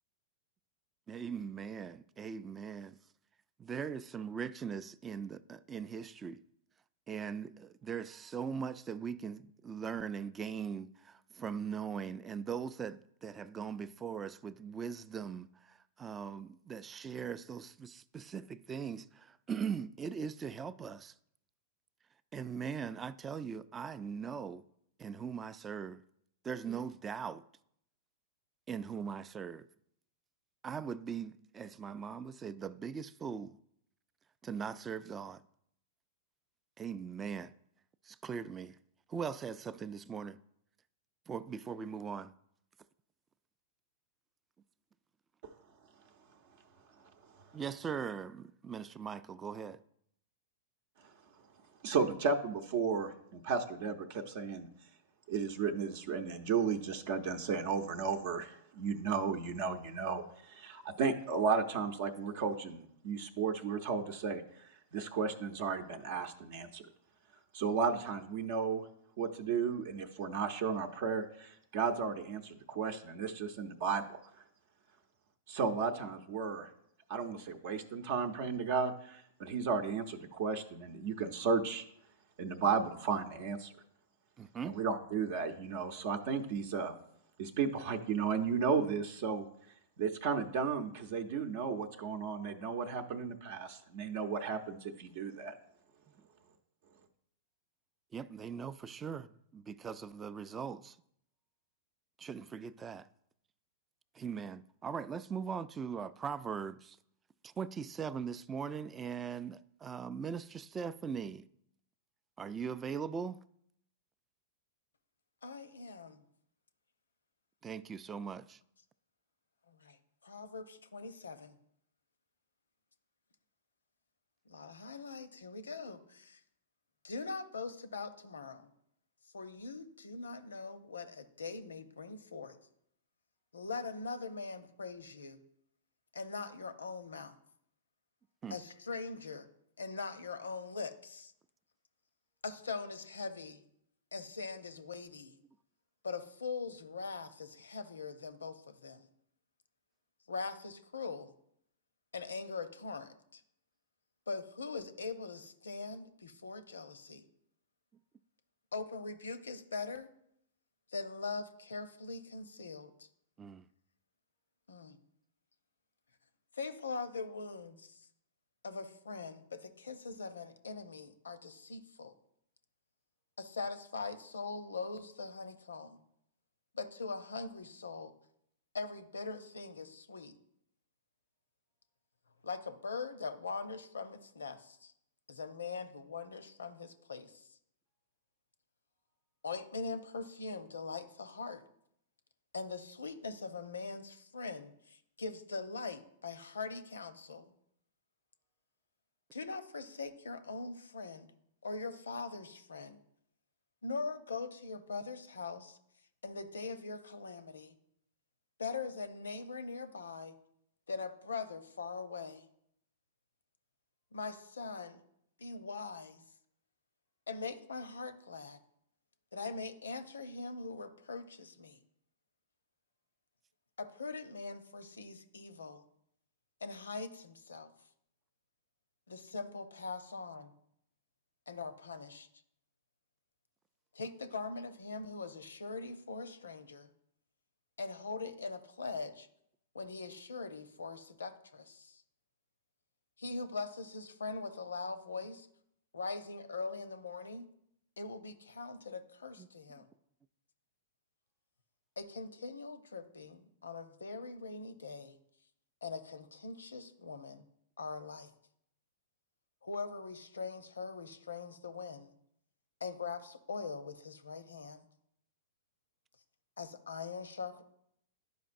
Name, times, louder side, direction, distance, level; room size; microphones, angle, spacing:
voice 1, 1.1-3.0 3.6-6.4 7.1-21.1 22.3-24.6 25.0-26.0 26.4-27.4 28.7-29.7 30.6-33.6 34.4-35.4 36.8-37.5 38.0-38.8 39.1-40.4 41.3-42.3 47.5-49.8 84.4-84.8 98.1-101.0 102.2-103.1 104.1-107.0 107.4-111.5 112.4-113.4 117.6-118.6 138.4-138.6 163.4-163.6 249.4-249.5, right 6 dB, 20° right, 0.3 m, -40 dB
voice 2, 51.8-54.7 55.3-66.8 67.5-68.9 69.2-74.2 75.5-76.7 77.1-81.8 82.4-83.7 84.7-86.9 87.4-89.5 90.0-95.6, right 5 dB, 60° right, 0.7 m, -34 dB
voice 3, 115.4-116.2 119.7-120.0 120.2-121.6 124.5-126.4 127.0-128.7 129.3-132.6 133.5-135.4 136.1-137.4 138.5-139.5 139.8-141.3 142.4-143.6 144.1-145.4 146.0-149.1 150.3-151.3 152.1-153.4 154.3-157.2 158.7-160.1 160.9-163.1 164.7-165.0 166.5-168.1 168.6-172.1 173.4-176.0 176.7-178.1 178.7-180.3 182.4-184.9 185.3-187.6 189.4-191.6 192.5-197.5 199.3-201.3 201.6-203.0 203.8-205.8 206.2-207.7 208.6-210.4 210.9-212.5 214.1-215.0 215.4-216.2 217.3-218.6 219.3-221.8 223.8-225.8 226.6-227.7 229.1-230.5 231.5-232.3 233.9-236.9 237.8-239.3 239.7-242.0 243.2-245.5 245.9-247.5 248.0-249.9 252.0-255.2 255.8-257.4 257.8-258.3 259.6-262.1 262.8-264.8 266.6-267.6, left 4 dB, 90° left, 0.6 m, -42 dB
11.0 x 5.1 x 2.6 m
hypercardioid pair, 110°, 0 cm